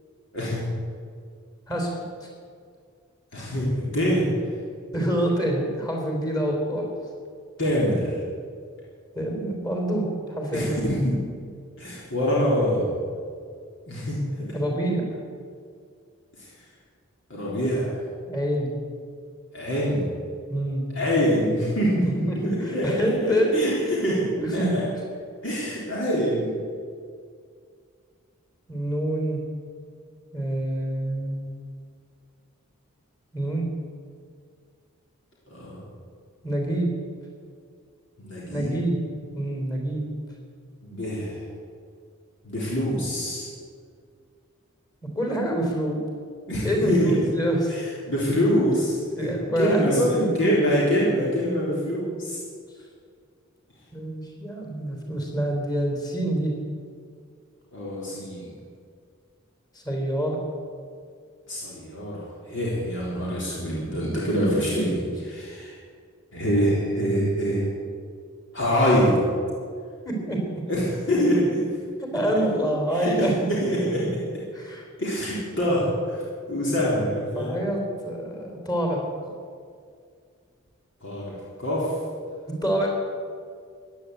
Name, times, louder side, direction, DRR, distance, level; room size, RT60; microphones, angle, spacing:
voice 1, 0.3-0.7 3.3-4.3 7.6-8.1 10.5-11.2 11.8-12.9 13.9-14.6 16.4-16.5 17.3-18.0 19.5-20.1 20.9-24.9 25.4-26.6 35.5-35.8 38.2-38.8 40.8-41.4 42.4-43.5 46.5-47.1 47.7-49.3 49.6-52.4 57.7-58.5 61.5-65.8 66.3-67.7 68.5-69.2 70.7-71.6 72.3-72.4 72.9-74.2 75.0-76.2 76.5-77.6 81.0-81.9, equal, 60° left, -6 dB, 3.6 m, -25 dB
voice 2, 1.7-2.3 4.9-6.9 9.2-10.8 14.5-15.2 18.2-18.7 20.5-20.9 22.0-23.7 24.2-24.7 28.7-29.4 30.3-31.6 33.3-33.7 36.4-36.9 38.5-39.0 39.3-40.1 45.0-46.0 46.6-47.7 49.2-50.6 53.9-56.5 59.7-60.4 64.3-64.8 70.0-70.5 72.0-73.5 74.5-74.9 77.3-79.0 82.5-82.9, right 1 dB, 20° left, 0 dB, 3.7 m, -26 dB
15.5 x 10.5 x 8.1 m, 2.2 s
head